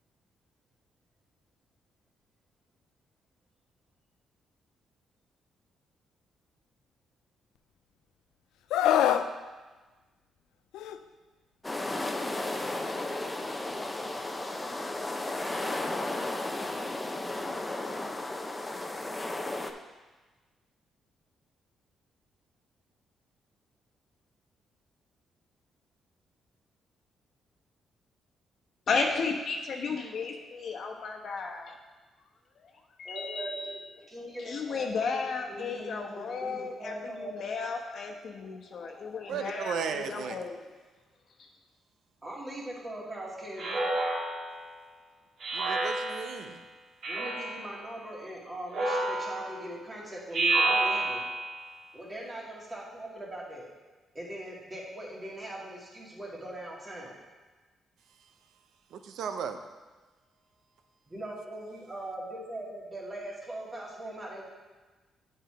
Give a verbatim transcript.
Auntie Peter, you missed it. Oh my god. You went down in your room after you left Auntie Peter. It went Where down in your room. I'm leaving Clubhouse, kid. What you mean? I'm gonna give you my number and um, make sure that y'all can get in contact with me. I'm leaving. Well, they're not gonna stop talking about that. And then that what and then have an excuse where to go downtown. What you talking about? You know, when we uh just had that last Clubhouse room, how they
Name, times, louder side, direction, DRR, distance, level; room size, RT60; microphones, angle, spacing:
Screaming, 8.7-9.3 10.7-11.0, left 10 dB, 90° left, 0.3 m, -24 dB
sound 1, 11.6-19.7, left 2 dB, 20° left, 0.6 m, -34 dB
voice 1, 28.9-31.8 32.6-32.7 33.0-33.6 34.4-40.6, left 4 dB, 60° left, 2 dB, 1.0 m, -34 dB
voice 2, 33.0-33.8 34.1-35.2 35.5-37.4 42.2-43.8 47.1-51.2 51.9-53.7 54.1-57.2 61.1-64.5, right 1 dB, 25° right, -4 dB, 2.3 m, -41 dB
voice 3, 39.3-40.4 45.5-46.6 58.9-59.6, right 7 dB, 75° right, 8 dB, 0.6 m, -35 dB
Speech synthesizer, 43.6-44.7 45.4-46.4 47.0-47.7 48.7-49.6 50.3-51.5, right 2 dB, 55° right, 1.7 m, -29 dB
7.7 x 4.8 x 5.0 m, 1.3 s
cardioid pair, 75°, 0 cm